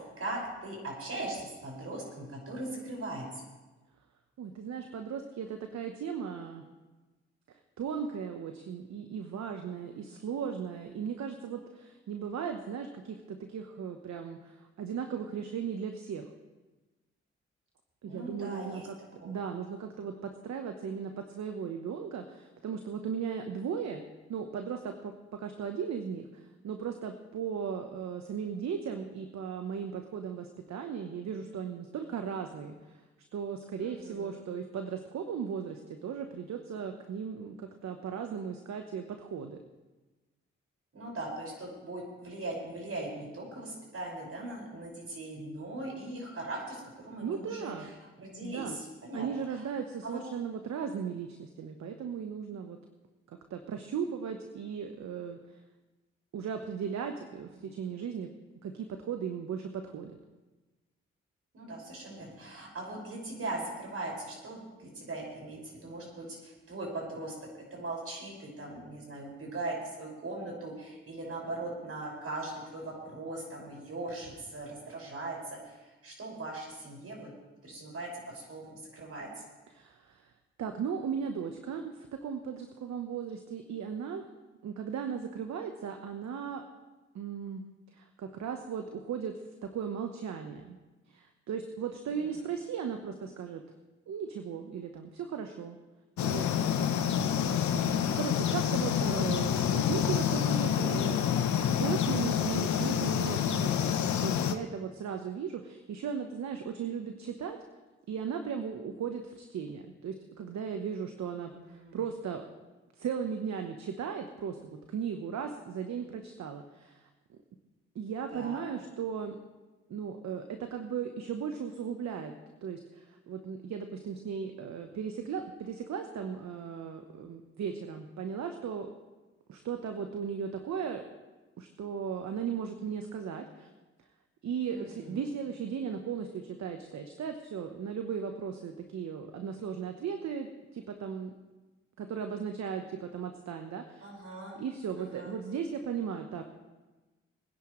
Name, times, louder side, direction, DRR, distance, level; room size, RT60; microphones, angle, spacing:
voice 1, 0.0-3.3 18.0-18.9 19.2-19.3 33.8-34.5 40.9-49.6 50.0-50.2 57.6-58.0 61.5-77.3 77.6-79.3 92.1-92.4 111.5-112.0 118.3-118.6 134.7-135.2 144.0-144.6 145.0-145.4, right 2 dB, 50° right, -2 dB, 5.9 m, -40 dB
voice 2, 4.4-6.6 7.8-16.3 18.0-24.0 24.3-33.0 33.3-39.6 47.2-47.9 48.4-48.8 49.1-52.8 53.3-55.4 56.3-58.3 58.6-60.2 79.7-80.3 80.6-84.3 84.6-86.6 87.1-87.6 87.9-90.8 91.1-93.6 94.1-95.8 96.2-96.5 97.1-101.5 101.8-107.6 108.1-112.4 113.0-117.1 117.9-119.4 119.9-122.3 122.6-128.9 129.5-131.0 131.6-133.7 134.4-141.3 142.0-144.1 144.6-146.4, right 7 dB, 70° right, 6 dB, 1.1 m, -37 dB
sound 1, 96.2-104.5, left 8 dB, 75° left, 1.0 m, -28 dB
23.5 x 10.5 x 3.2 m, 1.2 s
supercardioid pair, 45°, 29 cm